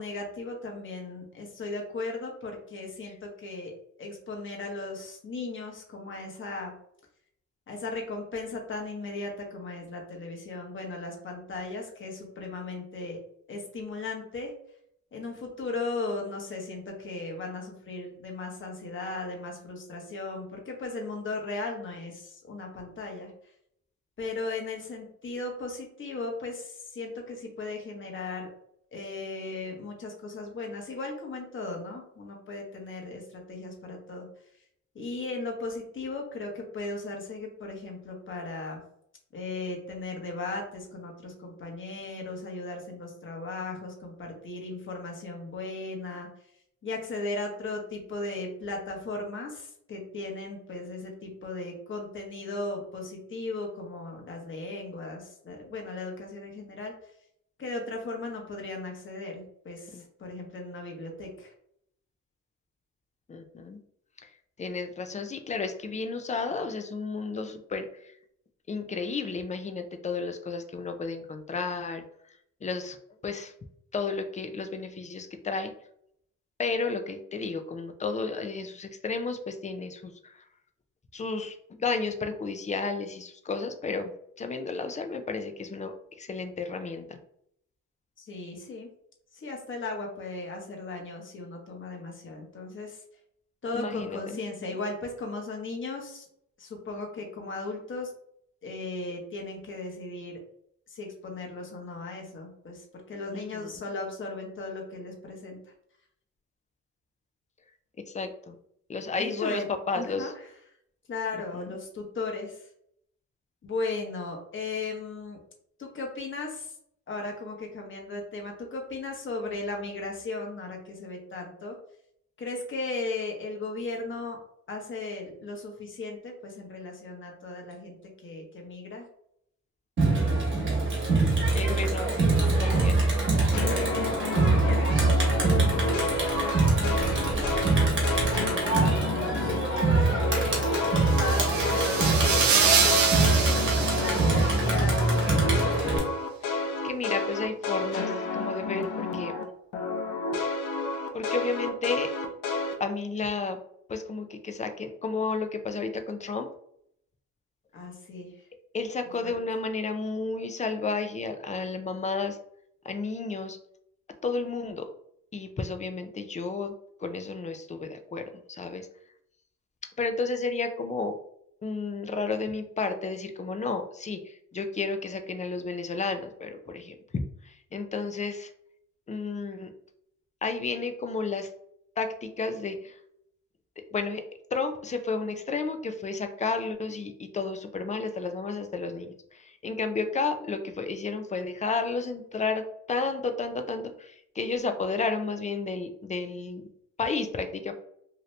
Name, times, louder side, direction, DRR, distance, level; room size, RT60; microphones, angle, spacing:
voice 1, 0.0-3.7 4.0-6.7 7.7-13.2 13.5-14.5 15.1-23.3 24.2-28.5 28.9-34.3 34.9-38.8 39.3-46.3 46.8-56.9 57.6-61.5 88.2-88.9 89.3-93.0 93.6-96.3 96.6-98.1 98.6-100.4 100.9-105.6 109.2-109.7 109.9-110.3 111.1-112.7 113.6-115.4 115.8-116.7 117.1-121.8 122.4-124.4 124.7-128.0 128.2-129.1 133.6-135.1 135.4-136.1 136.3-139.6 140.9-145.7 157.7-158.4 159.2-159.4, left 3 dB, 40° left, 1 dB, 1.0 m, -37 dB
voice 2, 63.3-63.8 64.2-64.3 64.6-68.1 68.7-72.0 72.6-73.0 73.2-73.5 73.9-75.7 76.6-80.5 81.1-84.1 84.4-87.2 93.7-94.6 103.3-103.7 108.1-108.6 108.9-110.3 111.3-111.7 131.5-132.1 132.6-133.1 146.4-149.4 151.1-152.1 152.8-153.6 153.9-156.5 158.7-162.4 162.8-163.6 164.2-164.9 165.3-166.7 167.0-168.9 170.0-171.2 171.6-178.5 179.1-179.7 180.4-181.5 182.0-183.0 183.8-184.2 184.5-196.7 197.0-197.7, left 4 dB, 25° left, 8 dB, 0.4 m, -32 dB
Crowd, 130.0-146.0, right 2 dB, 40° right, 1.3 m, -24 dB
sound 1, 133.5-139.8 140.1-149.4 149.7-152.7, left 3 dB, 80° left, 0.7 m, -31 dB
sound 2, 141.1-145.0, right 6 dB, 70° right, 0.7 m, -26 dB
2.8 x 2.5 x 3.2 m, 0.70 s
cardioid pair, 90°, 30 cm